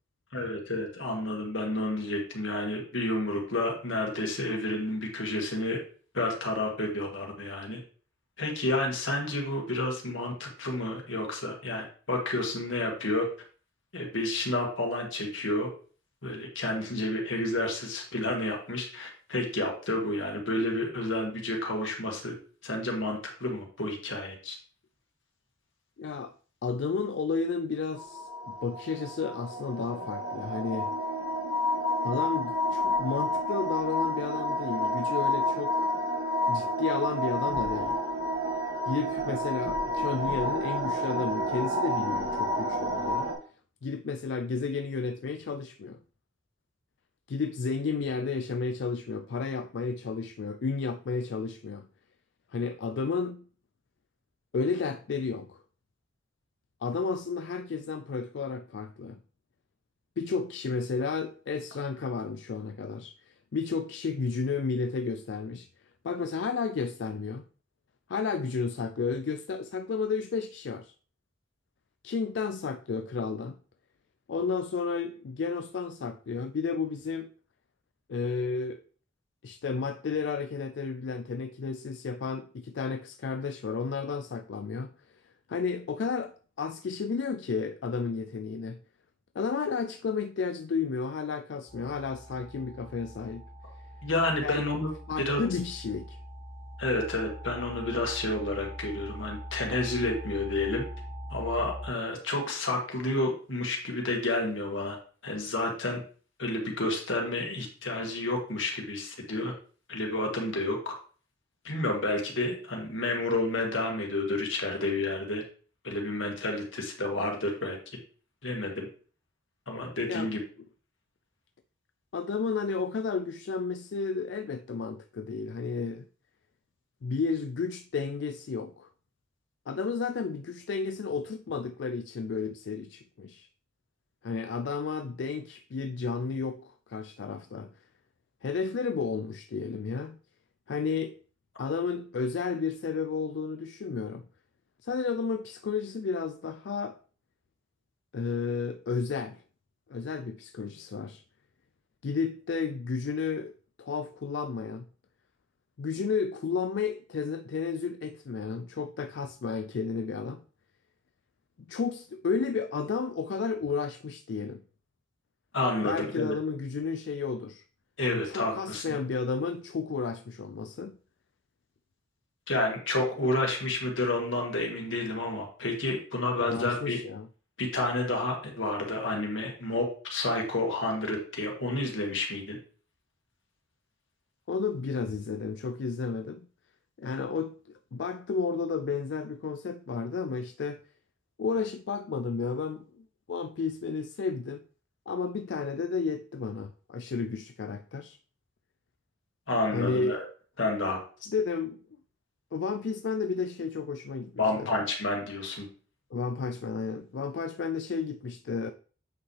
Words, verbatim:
Evet, evet, anladım. Ben de onu diyecektim. Yani bir yumrukla neredeyse evrenin bir köşesini bertaraf ediyorlardı yani. Peki yani sence bu biraz mantıklı mı, yoksa yani bakıyorsun ne yapıyor? E, bir şınav falan çekiyor. Böyle kendince bir egzersiz planı yapmış. Tek yaptığı bu yani. Böyle bir özel güce kavuşması sence mantıklı mı bu hikaye için? Ya adamın olayının biraz bakış açısı aslında daha farklı. Hani adam çok mantıklı da davranan bir adam değil. Gücü öyle çok ciddiye alan bir adam da değil. Gidip mesela şu an dünyanın en güçlü adamı. Kendisi de biliyor çok güçlü olduğunu. Gidip mesela gezegeni yönetmeye çalışmıyor. Gidip zengin bir yerde yaşamaya çalışmıyor. Para yapmaya çalışmıyor. Ün yapmaya çalışmıyor. Hani adamın öyle dertleri yok. Adam aslında herkesten pratik olarak farklı. Birçok kişi mesela S ranka varmış şu ana kadar. Birçok kişi gücünü millete göstermiş. Bak mesela hala göstermiyor. Hala gücünü saklıyor. Göster saklamadığı üç beş kişi var. King'den saklıyor, kraldan. Ondan sonra Genos'tan saklıyor. Bir de bu bizim e, işte maddeleri hareket ettirebilen, tenekilesiz yapan iki tane kız kardeş var. Onlardan saklamıyor. Hani o kadar az kişi biliyor ki adamın yeteneğini. Adam hala açıklama ihtiyacı duymuyor. Hala kasmıyor. Hala sakin bir kafaya sahip. Yani ben Yani onu farklı bir biraz, kişilik. evet, evet, ben onu biraz şey olarak görüyorum. Hani tenezzül etmiyor diyelim. Ama e, çok saklıyormuş gibi de gelmiyor bana. Yani zaten öyle bir gösterme ihtiyacı yokmuş gibi hissediyor. Öyle bir adım da yok. Bilmiyorum, belki de hani memur olmaya devam ediyordur içeride bir yerde. Böyle bir mentalitesi de vardır belki. Bilemedim. Ama dediğin Ya gibi. adamın hani o kadar güçlenmesi elbette mantıklı değil. Hani bir güç dengesi yok. Adamın zaten bir güç dengesini oturtmadıkları için böyle bir seri çıkmış. Hani adama denk bir canlı yok karşı tarafta. Hedefleri bu olmuş diyelim ya. Hani adamın özel bir sebebi olduğunu düşünmüyorum. Sadece adamın psikolojisi biraz daha e, özel. Özel bir psikolojisi var. Gidip de gücünü tuhaf kullanmayan, gücünü kullanmaya te- tenezzül etmeyen, çok da kasmayan kendini bir adam. Çok öyle bir adam o kadar uğraşmış diyelim. Anladım. Belki de Evet. adamın gücünün şeyi odur. Evet, Çok haklısın. kasmayan bir adamın çok uğraşmış olması. Yani çok uğraşmış mıdır ondan da emin değilim, ama peki buna benzer Uğraşmış bir ya. bir tane daha vardı anime, Mob Psycho yüz diye, onu izlemiş miydin? Onu biraz izledim, çok izlemedim. Yani o baktım orada da benzer bir konsept vardı ama işte uğraşıp bakmadım ya. Ben One Piece beni sevdim. Ama bir tane de de yetti bana. Aşırı güçlü karakter. Anladım. Hani Evet. Sen de haklısın. dedim One Piece bende bir de şey çok hoşuma One gitmişti. Punch Man diyorsun. One Punch Man aynen. One Punch Man'de şey gitmişti.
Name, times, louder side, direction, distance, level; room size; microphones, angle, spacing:
voice 1, 0.3-5.8 6.1-7.8 8.4-13.3 13.9-15.7 16.2-22.3 22.6-24.6 94.0-94.9 95.3-95.4 96.8-100.8 101.3-105.0 105.2-106.0 106.4-109.5 109.9-110.9 111.6-115.4 115.8-117.8 118.4-118.9 119.7-120.4 165.5-166.3 168.0-168.8 172.5-177.0 177.6-182.6 199.5-200.2 200.6-201.0 204.4-205.7, left 2 dB, 90° left, 1.9 m, -30 dB
voice 2, 26.0-26.3 26.6-30.9 32.0-35.9 36.5-38.0 38.9-43.4 43.8-46.0 47.3-51.9 52.5-53.4 54.5-55.6 56.8-59.2 60.2-63.1 63.5-65.7 66.0-67.4 68.1-70.9 72.0-73.5 74.3-77.3 78.1-78.8 79.4-84.9 85.5-88.8 89.4-93.4 94.4-94.6 95.1-96.2 120.1-120.3 122.1-126.1 127.0-128.9 129.7-133.5 134.2-137.7 138.4-140.2 140.7-141.1 141.6-144.3 144.8-147.0 148.1-149.4 149.9-151.2 152.0-153.5 153.8-154.9 155.8-160.4 161.7-164.6 165.8-167.6 168.1-171.0 176.4-177.3 184.5-186.5 187.0-187.5 187.9-190.8 191.4-194.6 195.1-198.2 199.7-200.2 201.3-201.8 202.5-204.7 206.1-208.7, left 5 dB, 65° left, 0.4 m, -32 dB
sound 1, 28.0-43.3, left 1 dB, 50° right, 2.1 m, -30 dB
sound 2, 91.7-101.9, equal, 50° left, 2.8 m, -42 dB
8.2 x 5.4 x 3.3 m
head